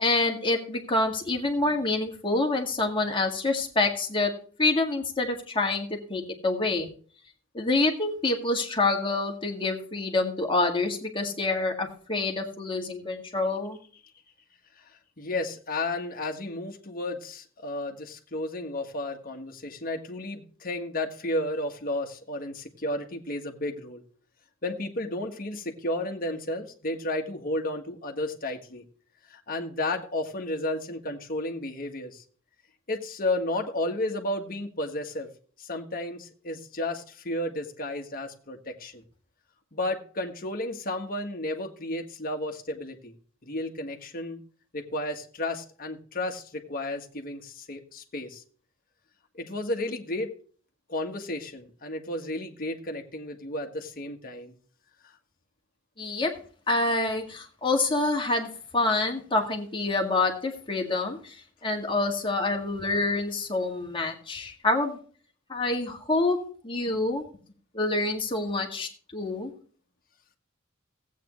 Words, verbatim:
And it becomes even more meaningful when someone else respects that freedom instead of trying to take it away. Do you think people struggle to give freedom to others because they are afraid of losing control? Yes, and as we move towards uh, this closing of our conversation, I truly think that fear of loss or insecurity plays a big role. When people don't feel secure in themselves, they try to hold on to others tightly, and that often results in controlling behaviors. It's uh, not always about being possessive, sometimes it's just fear disguised as protection. But controlling someone never creates love or stability. Real connection requires trust, and trust requires giving sa- space. It was a really great conversation, and it was really great connecting with you at the same time. Yep, I also had fun talking to you about the freedom, and also I've learned so much. How I hope you learn so much too.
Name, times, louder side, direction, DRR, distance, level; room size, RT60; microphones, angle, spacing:
voice 1, 0.0-6.9 7.5-13.8 56.0-56.4 56.7-65.0 65.5-67.2 67.7-69.5, left 2 dB, 25° left, 2 dB, 2.0 m, -27 dB
voice 2, 15.2-24.0 24.6-28.8 29.3-32.2 32.9-35.3 35.6-39.0 39.7-43.1 43.4-44.4 44.7-48.4 49.3-50.3 50.9-54.6, left 1 dB, 45° left, 3 dB, 1.6 m, -32 dB
16.0 x 8.6 x 3.1 m, 0.43 s
head